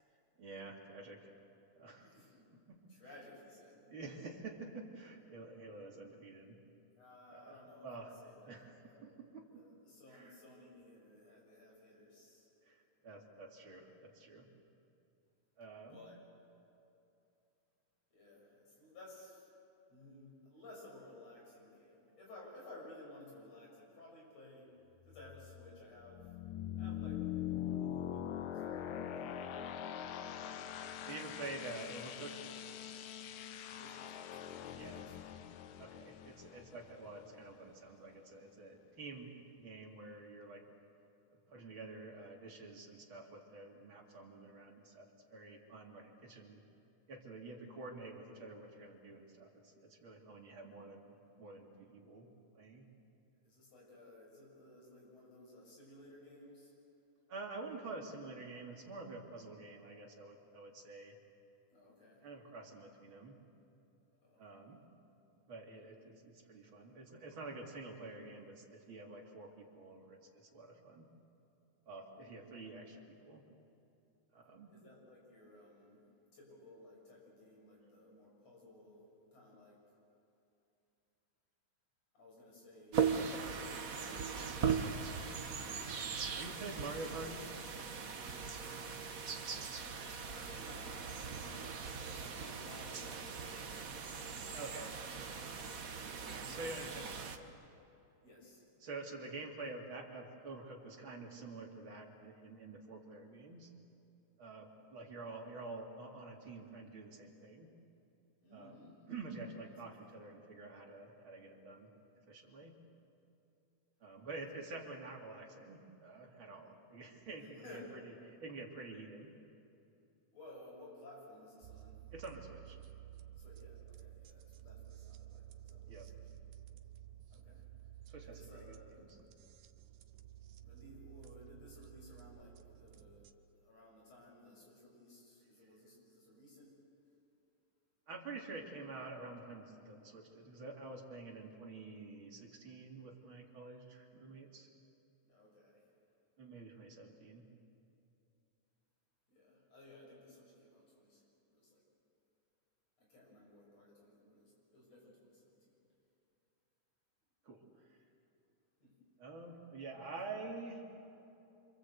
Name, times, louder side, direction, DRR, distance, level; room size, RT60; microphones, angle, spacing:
voice 1, 0.4-1.3 1.7-2.2 2.5-2.9 3.9-6.6 7.3-8.2 8.5-9.7 10.1-10.4 12.6-14.5 15.6-16.1 31.1-32.5 34.8-35.1 35.8-40.7 41.5-46.6 47.1-52.9 57.3-61.2 62.2-63.4 64.4-64.8 65.5-71.1 71.9-73.4 74.3-74.7 86.3-87.5 94.5-94.9 96.4-97.5 98.8-103.7 104.4-107.7 108.5-111.9 112.3-112.7 114.0-119.3 122.1-122.8 125.9-126.1 128.1-129.1 138.1-144.7 146.4-147.5 157.4-157.9 159.2-160.8, right 3 dB, 40° right, 0 dB, 3.1 m, -48 dB
voice 2, 2.0-2.5 2.9-3.8 6.9-9.2 9.5-12.5 15.8-16.2 18.1-19.5 19.9-24.7 25.0-26.2 26.7-27.2 27.5-29.5 33.8-35.2 53.4-56.7 61.7-62.2 64.2-64.4 65.4-65.5 74.7-76.0 76.3-79.8 82.1-86.5 90.2-94.8 95.2-96.2 98.2-98.6 108.4-109.1 114.3-114.4 117.6-117.9 120.3-122.0 123.4-125.9 127.3-127.7 128.2-129.2 130.6-133.2 133.6-136.7 145.2-145.8 149.3-151.2 151.5-151.8 153.0-155.7 158.8-158.9, left 1 dB, 55° left, -3 dB, 8.2 m, -57 dB
sound 1, 25.1-37.7, left 10 dB, 75° left, 2.2 m, -43 dB
sound 2, 82.9-97.4, right 6 dB, 65° right, 0.8 m, -39 dB
sound 3, 121.6-133.3, right 12 dB, 85° right, 2.3 m, -53 dB
26.5 x 26.5 x 8.1 m, 2.7 s
omnidirectional pair, 3.5 m